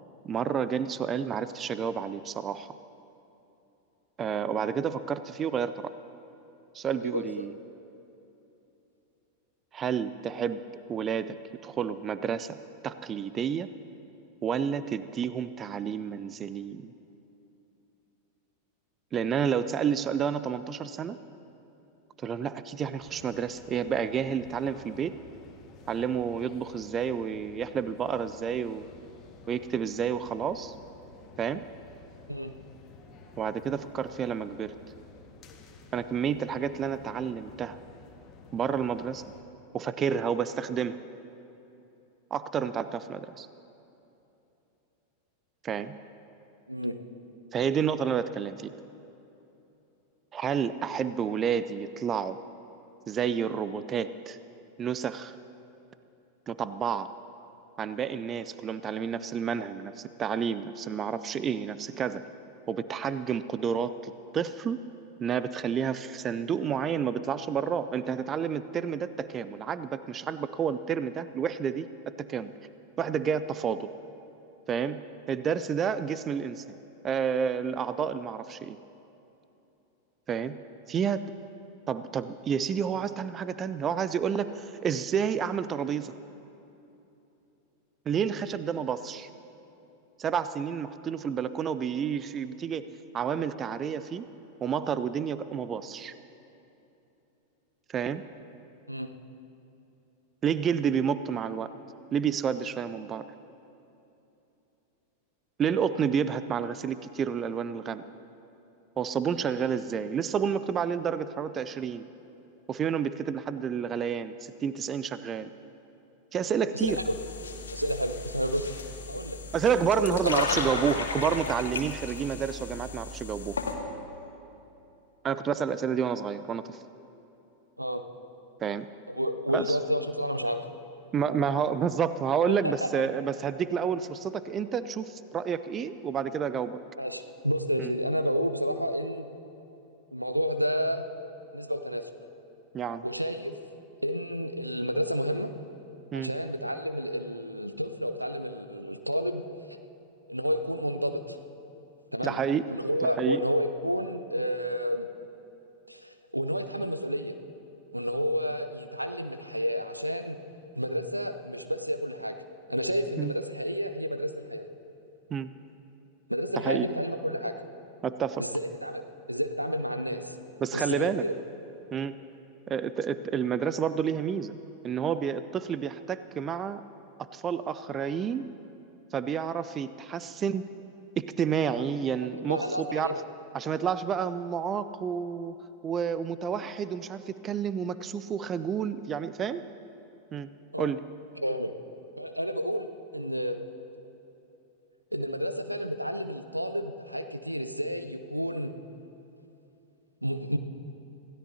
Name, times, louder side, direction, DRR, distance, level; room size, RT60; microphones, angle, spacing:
voice 1, 0.2-2.7 4.2-5.9 6.7-7.5 9.7-10.6 10.9-12.6 12.8-13.7 14.4-16.9 19.1-21.2 22.2-25.2 25.9-28.9 29.5-30.7 31.4-31.6 33.4-34.7 35.9-37.8 38.5-39.2 39.7-41.0 42.3-43.5 45.6-46.0 47.5-48.7 50.3-52.4 53.1-54.4 54.8-55.3 56.5-57.1 57.8-62.2 62.7-64.8 65.2-72.5 73.0-73.9 74.7-75.0 75.3-76.6 77.0-78.8 80.3-80.6 80.9-81.2 81.9-86.1 88.1-89.3 90.2-92.9 93.1-94.3 94.6-96.1 97.9-98.2 100.4-101.7 102.1-103.2 105.6-108.0 109.0-112.1 112.7-115.5 116.3-117.0 119.5-123.6 125.2-126.8 128.6-128.9 129.5-129.8 131.1-136.8 137.8-137.9 142.7-143.0 146.1-146.3 152.2-152.6 153.2-153.4 163.2-163.3 165.3-165.5 166.6-166.9 168.0-168.4 170.6-171.2 171.9-172.2 172.7-174.5 174.8-176.8 177.2-178.5 179.1-180.7 181.2-183.2 183.5-185.6 185.8-189.7 190.3-190.5 190.8-191.0, right 7 dB, 25° right, 14 dB, 0.5 m, -30 dB
voice 2, 7.0-7.4 32.3-32.5 46.7-47.0 98.9-99.1 116.8-117.2 117.7-118.6 119.1-119.4 119.9-120.4 127.8-128.0 129.1-130.6 132.5-133.1 137.0-139.3 140.1-141.0 141.5-142.1 143.0-143.6 144.0-145.5 146.1-149.4 150.3-151.4 152.1-155.1 155.9-157.3 157.9-160.4 160.8-162.4 162.7-164.7 166.3-167.5 168.4-170.4 170.7-171.4 182.3-183.2 190.7-190.9 191.4-191.8 192.2-192.9 193.1-193.6 195.1-198.7 200.2-200.6, equal, 90° right, 9 dB, 0.6 m, -30 dB
sound 1, 23.0-39.4, left 4 dB, 30° left, 1.7 m, -52 dB
sound 2, 116.8-123.7, left 4 dB, 70° left, 1.3 m, -35 dB
26.5 x 16.5 x 2.8 m, 3.0 s
figure-of-eight pair, 90°, 0 cm